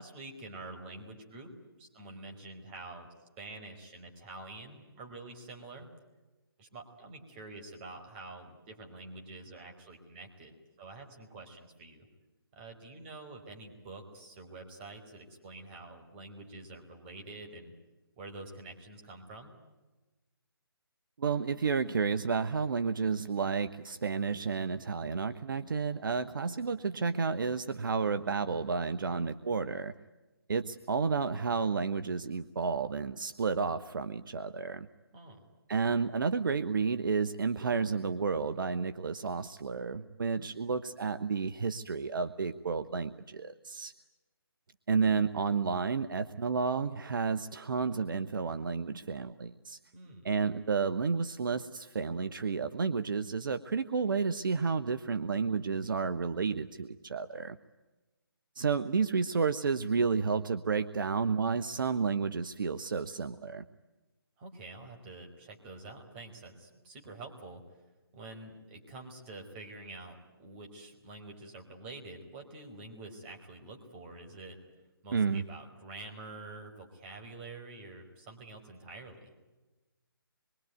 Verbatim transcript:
Last week in our language group, someone mentioned how Spanish and Italian are really similar, which mo- got me curious about how different languages are actually connected. So I had some questions for you. Uh, do you know of any books or websites that explain how languages are related and where those connections come from? Well, if you're curious about how languages like Spanish and Italian are connected, a classic book to check out is The Power of Babel by John McWhorter. It's all about how languages evolve and split off from each other. Oh, And another great read is Empires of the World by Nicholas Ostler, which looks at the history of big world languages. And then online, Ethnologue has tons of info on language families. hmm. And the Linguist List's family tree of languages is a pretty cool way to see how different languages are related to each other. So these resources really help to break down why some languages feel so similar. Okay, I'll have to check those out. Thanks. That's super helpful. When it comes to figuring out which languages are related, what do linguists actually look for? Is it mostly Hmm. about grammar, vocabulary, or something else entirely?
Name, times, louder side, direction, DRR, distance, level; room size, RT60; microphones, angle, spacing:
voice 1, 0.0-3.1 3.4-5.9 6.6-12.1 12.5-17.7 18.2-19.5 35.1-35.5 49.9-50.3 64.4-67.6 68.1-74.6 75.0-79.3, right 2 dB, 25° right, 4 dB, 4.9 m, -47 dB
voice 2, 21.2-29.9 30.5-34.9 35.7-43.9 44.9-49.8 50.2-57.6 58.5-63.6 75.1-75.4, right 5 dB, 60° right, 12 dB, 1.0 m, -31 dB
26.5 x 23.0 x 9.4 m, 1.1 s
figure-of-eight pair, 150°, 13 cm